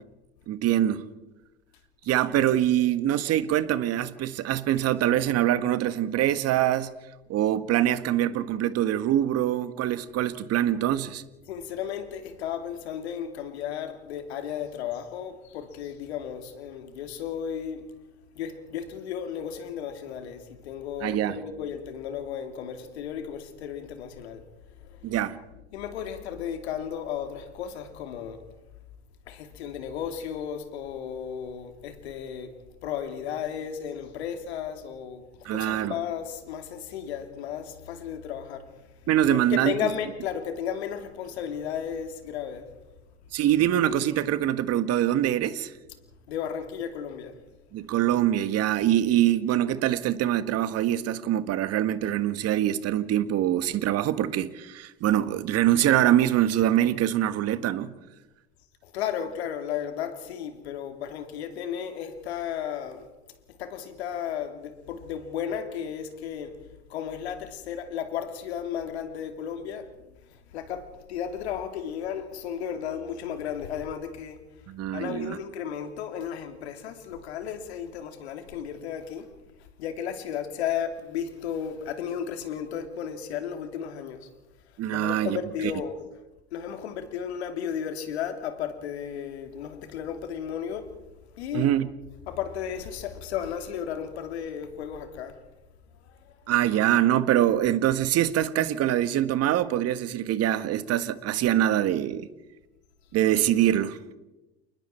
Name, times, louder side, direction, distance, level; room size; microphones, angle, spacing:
voice 1, 0.5-1.0 2.1-6.9 7.3-11.2 21.0-21.4 25.0-25.4 35.4-36.0 39.1-39.9 43.3-45.7 47.7-57.9 74.7-75.4 84.8-85.4 91.5-91.9 96.5-102.3 103.1-104.0, right 12 dB, 50° right, 1.7 m, -24 dB
voice 2, 11.5-17.9 18.3-24.4 24.8-25.0 25.7-28.5 29.3-35.3 35.5-38.7 39.3-42.7 46.3-47.4 58.8-63.1 63.5-66.6 66.9-69.9 70.3-74.4 74.9-79.3 79.8-84.3 84.9-86.0 86.5-90.9 91.4-91.7 92.3-95.4 96.1-96.5, left 8 dB, 75° left, 3.0 m, -34 dB
29.0 x 20.0 x 4.5 m
hypercardioid pair, 75°, 33 cm